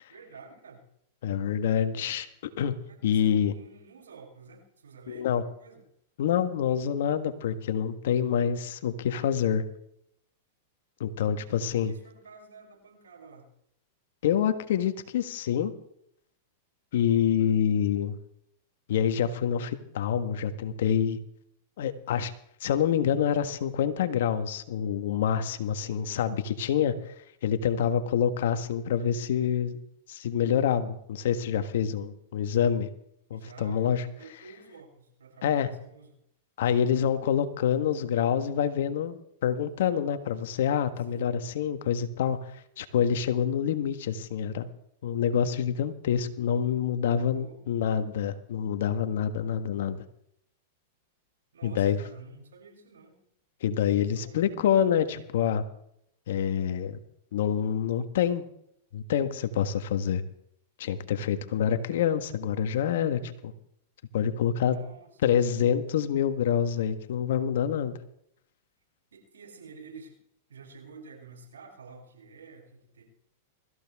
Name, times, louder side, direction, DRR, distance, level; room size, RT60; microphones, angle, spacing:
voice 1, 0.1-0.9 2.9-5.8 11.4-13.5 25.7-26.5 33.3-36.1 41.0-41.3 47.0-47.9 51.5-53.2 54.0-54.7 64.7-65.3 69.1-70.2 70.5-73.0, right 4 dB, 90° right, -1 dB, 7.6 m, -50 dB
voice 2, 1.2-2.3 2.6-2.8 3.0-3.5 5.1-5.4 6.2-9.6 11.0-11.9 14.2-15.7 16.9-18.2 18.9-21.2 21.8-22.3 22.6-27.1 27.4-29.8 30.1-32.9 33.3-34.0 35.4-35.7 36.6-39.2 39.4-44.7 45.0-50.0 51.6-52.0 53.6-55.6 56.3-57.0 57.3-58.4 58.9-60.2 60.8-63.5 64.1-64.8 65.2-67.9, left 8 dB, 70° left, 10 dB, 1.5 m, -26 dB
23.5 x 14.5 x 3.7 m, 0.72 s
hypercardioid pair, 120°, 0 cm